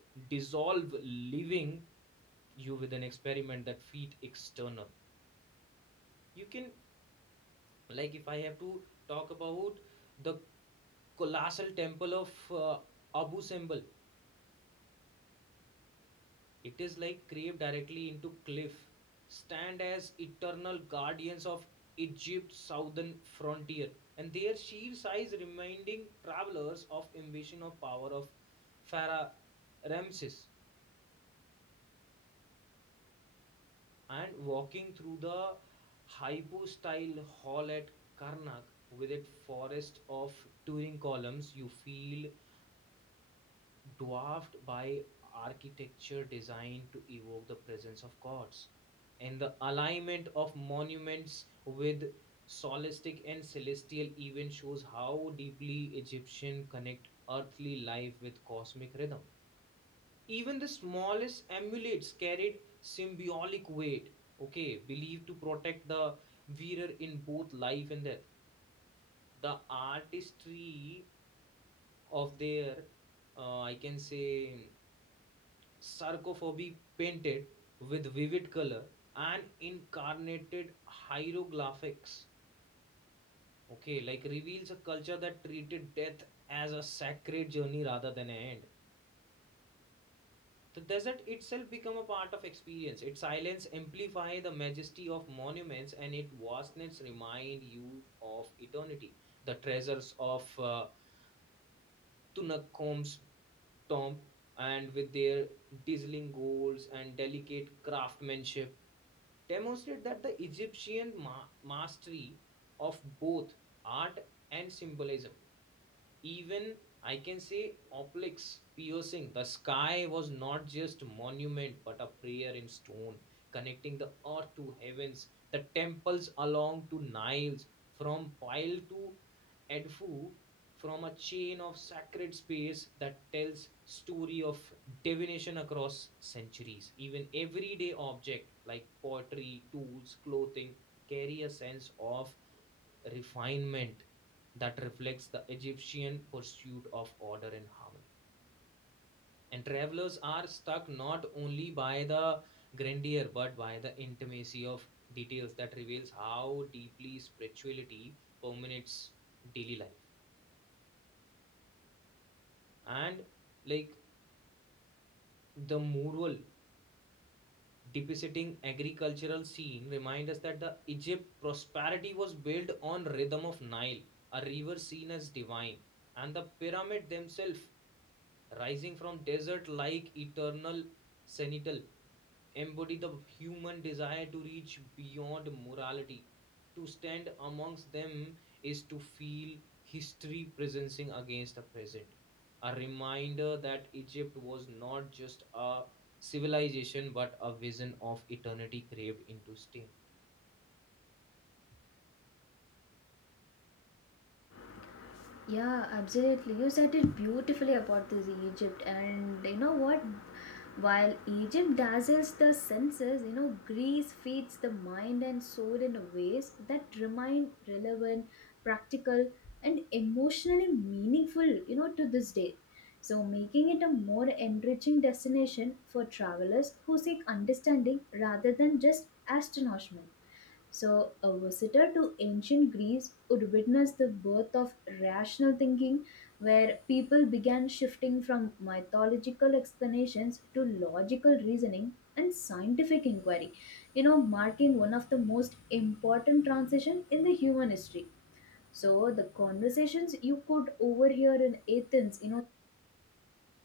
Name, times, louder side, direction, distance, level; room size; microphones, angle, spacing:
voice 1, 0.0-1.8 2.5-4.9 6.4-6.8 7.9-10.5 11.2-13.9 16.6-18.9 19.3-21.7 22.0-28.3 28.9-29.4 29.8-30.5 34.1-35.8 36.1-38.6 38.9-42.4 44.0-48.7 49.2-52.2 52.5-57.0 57.3-59.3 60.3-68.2 69.4-71.0 72.1-72.9 73.4-74.7 75.8-82.2 83.7-88.7 90.7-99.1 99.4-101.3 102.3-103.2 103.9-104.3 104.6-108.7 109.5-112.4 112.8-113.6 113.8-114.3 114.5-115.4 116.2-123.2 123.5-125.3 125.5-127.7 128.0-129.2 129.7-130.4 130.8-140.8 141.1-142.3 143.0-143.9 144.5-148.0 149.5-158.1 158.4-159.1 159.5-159.9 162.8-163.3 163.6-164.0 165.6-166.5 167.8-175.8 176.1-177.7 178.5-181.0 181.3-181.9 182.5-186.3 186.8-188.3 188.6-189.6 189.9-192.1 192.6-195.9 196.2-199.9, right 2 dB, 30° right, 0.5 m, -40 dB
voice 2, 204.5-218.3 218.7-219.3 219.6-222.5 223.0-229.0 229.3-230.1 230.7-248.0 248.7-252.4, left 4 dB, 80° left, 0.4 m, -30 dB
2.3 x 2.0 x 2.9 m
head